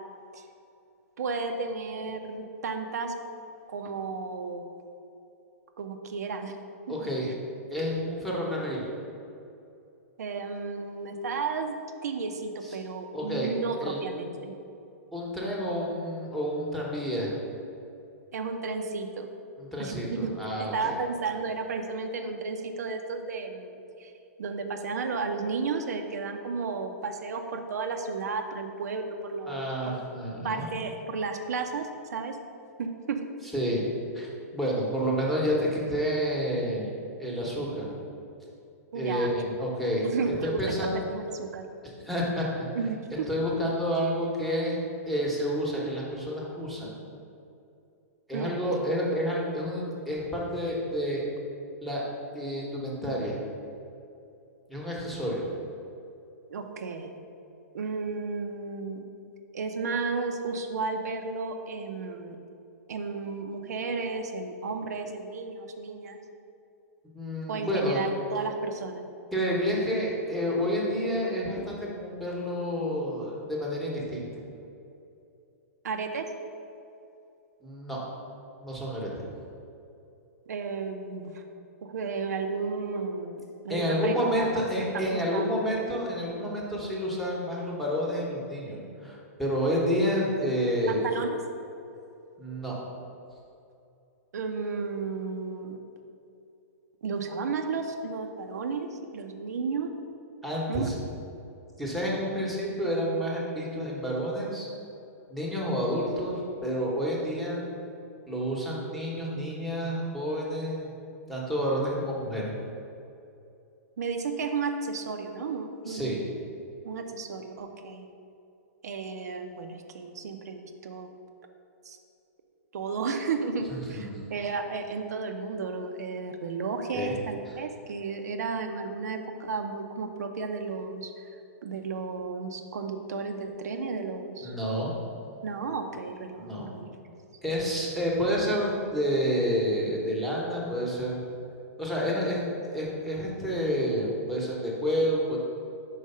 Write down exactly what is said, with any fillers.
puede tener tantas como, como quiera. Ok, es un ferrocarril. Um, estás tibiecito, pero ok, no propiamente. ¿Un tren o un, o un tranvía? Es un trencito. Un trencito, ah, ok. Estaba pensando, era precisamente en un trencito de estos de donde pasean a, lo, a los niños, eh, que dan como paseos por toda la ciudad, por el pueblo, por los ah, parques, por las plazas, ¿sabes? Sí, bueno, por lo menos ya te quité el azúcar. Ya. Eh, ok, estoy pensando, estoy buscando algo que eh, se usa, que las personas usan. Es algo, es, es, algo- es un- es parte de, de la eh, indumentaria, es un accesorio. Ok. Mm, es más usual verlo en, en mujeres, en hombres, en niños, niñas, o Mm, en general en todas las Bueno, personas. creería que eh, hoy en día es bastante común verlo de manera indistinta. Aretes, No, no son aretes. eh, eh, algún, En algún algún hombre momento, en, está en algún pensando. momento, en algún momento sí lo usaban más los varones y los niños, pero hoy en día eh, Pantalones, no. mm, lo usaban más los, los varones, los niños. Mm, Antes, quizás en un principio eran más vistos en varones, niños o adultos, pero hoy en día lo usan niños, niñas, jóvenes, tanto varones como mujeres. Me dices que es un accesorio, ¿no? Un, Sí. un- un accesorio, ok. Eh, bueno, es que siempre he visto todo eh, eh, en todo el mundo, ¿no? Eh, relojes, tal Eh, vez, que era en alguna época muy como propia de los de los conductores de trenes, de los... no, No, ok, relojes no. normales. Es, eh, puede ser de, de lana, puede ser, o sea, es, es, es- es este, puede ser de cuero,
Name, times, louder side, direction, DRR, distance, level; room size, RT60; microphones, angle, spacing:
voice 1, 1.2-3.1 3.7-4.7 5.8-6.5 6.9-7.1 10.2-11.8 12.0-14.5 18.3-19.3 19.8-20.3 20.6-24.1 24.4-29.7 30.4-32.4 32.8-33.2 38.9-39.3 40.0-41.7 42.7-43.4 48.3-48.7 56.5-57.1 57.7-59.1 59.5-62.4 62.9-66.2 67.5-69.0 75.8-76.3 80.5-81.4 81.8-85.5 90.9-91.4 94.3-95.8 97.0-99.9 100.7-100.9 114.0-116.1 116.8-118.1 118.8-121.1 121.9-122.0 122.7-131.1 131.6-134.5 135.4-136.9, right 4 dB, 85° right, 5 dB, 0.6 m, -33 dB
voice 2, 6.9-7.3 7.7-8.9 13.1-13.5 13.8-14.0 15.1-17.3 19.6-20.9 29.5-30.7 33.5-33.8 34.1-34.3 34.5-36.9 37.2-37.9 38.9-41.0 42.0-42.7 43.3-44.8 45.0-46.9 48.3-51.2 51.8-52.0 52.3-53.4 54.7-55.4 67.1-68.0 69.3-74.2 77.6-78.0 78.6-79.1 83.7-91.0 92.4-92.7 100.4-101.0 101.8-104.7 105.3-107.7 108.3-110.9 111.3-112.5 115.9-116.2 123.7-124.1 126.9-127.1 127.5-127.6 134.4-134.9 136.4-136.7 137.4-141.2 141.8-145.4, equal, ahead, -4 dB, 0.9 m, -29 dB
4.9 x 4.7 x 5.4 m, 2.7 s
hypercardioid pair, 160°, 9 cm